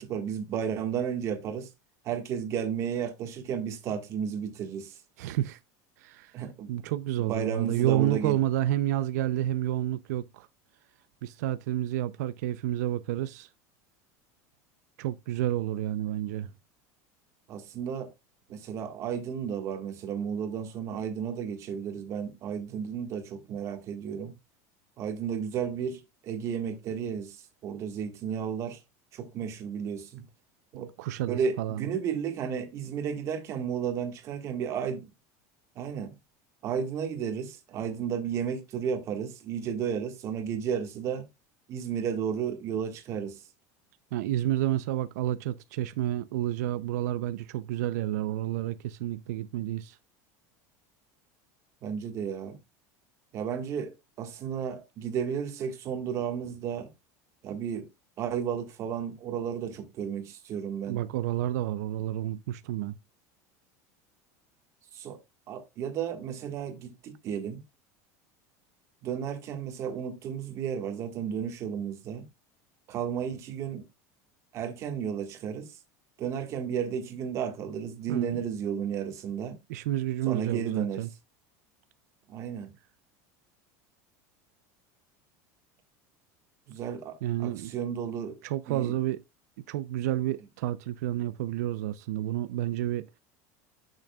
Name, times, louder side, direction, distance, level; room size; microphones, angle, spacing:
voice 1, 0.0-1.7 2.0-5.0 6.3-6.7 7.2-8.4 17.5-18.1 18.5-24.3 25.0-28.8 29.1-30.3 30.7-30.9 31.3-35.1 35.7-36.1 36.6-41.3 41.7-43.5 51.8-52.6 53.3-56.9 57.4-57.9 58.2-61.0 64.9-65.2 65.5-67.6 69.0-72.3 72.9-73.8 74.5-75.8 76.2-79.6 80.2-81.1 82.3-82.7 86.7-88.4 88.7-88.9, right 7 dB, 35° right, 1.6 m, -33 dB
voice 2, 5.2-5.6 6.0-6.3 6.7-10.5 11.2-13.5 15.0-16.5 30.7-31.8 44.1-50.0 60.9-62.9 78.1-78.4 79.7-81.1 87.2-87.7 88.4-89.2 89.7-93.1, right 13 dB, 90° right, 0.5 m, -30 dB
10.5 x 6.3 x 2.3 m
cardioid pair, 165°, 9 cm